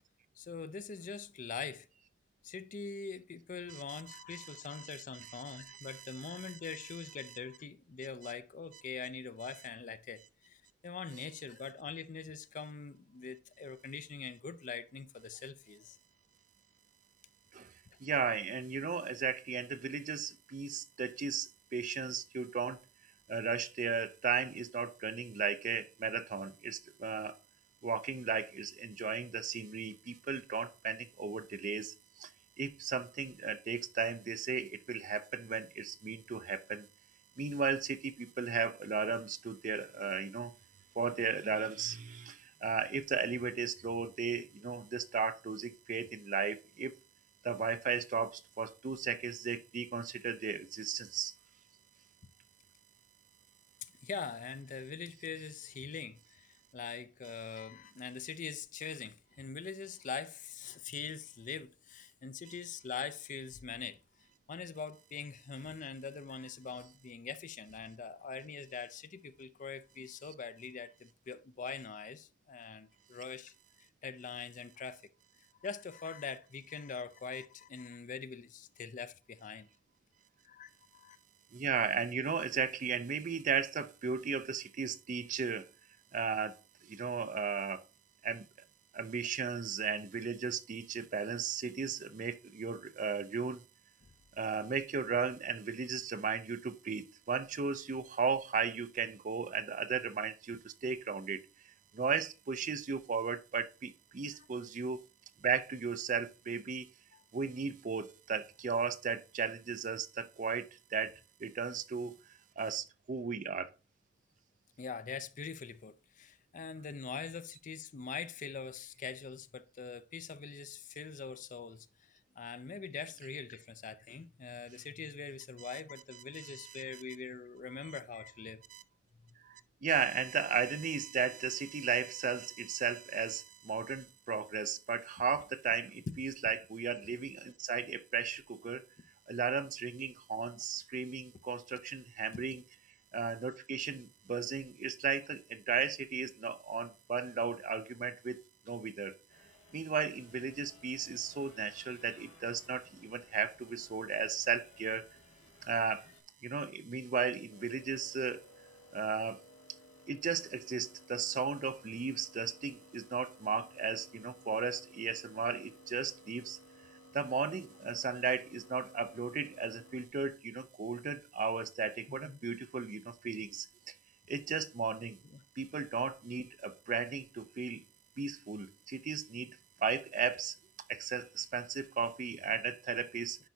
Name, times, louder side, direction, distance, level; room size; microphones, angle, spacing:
voice 1, 0.4-1.9 2.4-16.0 53.8-64.0 64.5-75.0 75.6-79.7 80.4-81.2 104.3-104.5 107.1-107.2 114.8-128.6 172.1-172.4 175.3-175.4, left 5 dB, 45° left, 0.4 m, -43 dB
voice 2, 3.7-4.0 4.4-4.5 5.2-5.9 6.4-6.5 17.5-17.7 18.0-22.8 23.3-27.4 27.8-32.3 32.6-36.9 37.4-40.5 41.0-46.9 47.4-51.3 81.5-85.7 86.1-86.6 86.8-87.8 88.2-88.5 88.9-93.6 94.4-105.0 105.4-106.9 107.3-112.1 112.6-113.7 126.3-126.8 128.7-128.8 129.4-138.8 139.3-142.6 143.1-148.4 148.7-149.1 149.7-155.0 155.6-156.1 156.4-158.4 158.9-159.4 160.1-166.6 167.1-173.9 174.3-175.2 175.6-177.8 178.2-179.5 179.8-180.6 180.9-183.4, right 6 dB, 40° right, 0.4 m, -35 dB
sound 1, 149.3-156.2, left 3 dB, 70° left, 3.0 m, -61 dB
sound 2, 157.5-170.1, left 1 dB, 90° left, 1.0 m, -58 dB
10.5 x 4.6 x 2.7 m
head